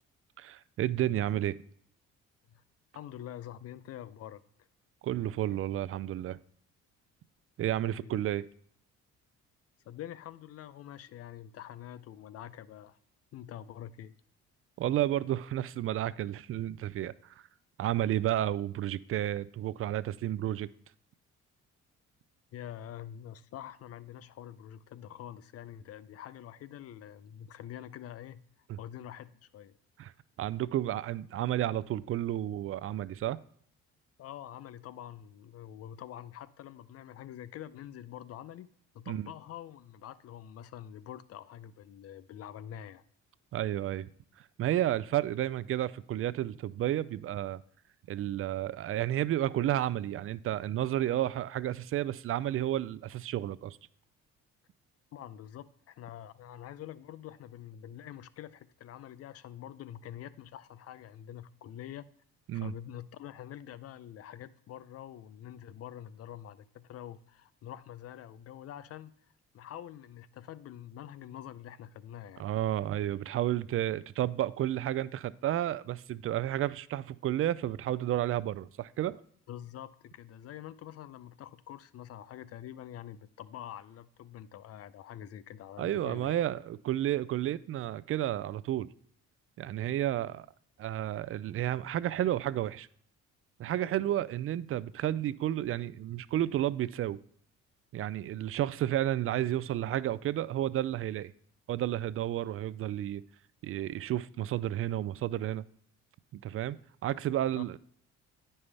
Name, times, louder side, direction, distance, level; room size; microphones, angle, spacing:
voice 1, 0.4-1.6 5.0-6.4 7.6-8.5 14.8-17.4 17.8-20.7 28.7-28.8 30.0-30.1 30.4-33.4 39.1-39.3 43.5-44.1 44.6-47.6 48.1-53.8 62.5-62.7 72.4-79.2 85.8-88.9 89.6-90.5 90.8-92.9 93.6-97.2 97.9-101.3 101.7-103.2 103.6-105.6 106.3-106.8 107.0-107.8, right 12 dB, 50° right, 0.4 m, -31 dB
voice 2, 2.9-4.4 7.9-8.2 9.9-13.0 13.3-14.2 22.5-28.4 28.8-29.7 34.2-38.7 38.9-43.0 55.1-62.1 62.5-69.1 69.5-72.5 79.5-86.4 107.6-107.7, left 11 dB, 55° left, 0.5 m, -46 dB
9.7 x 5.5 x 3.3 m
cardioid pair, 95°, 29 cm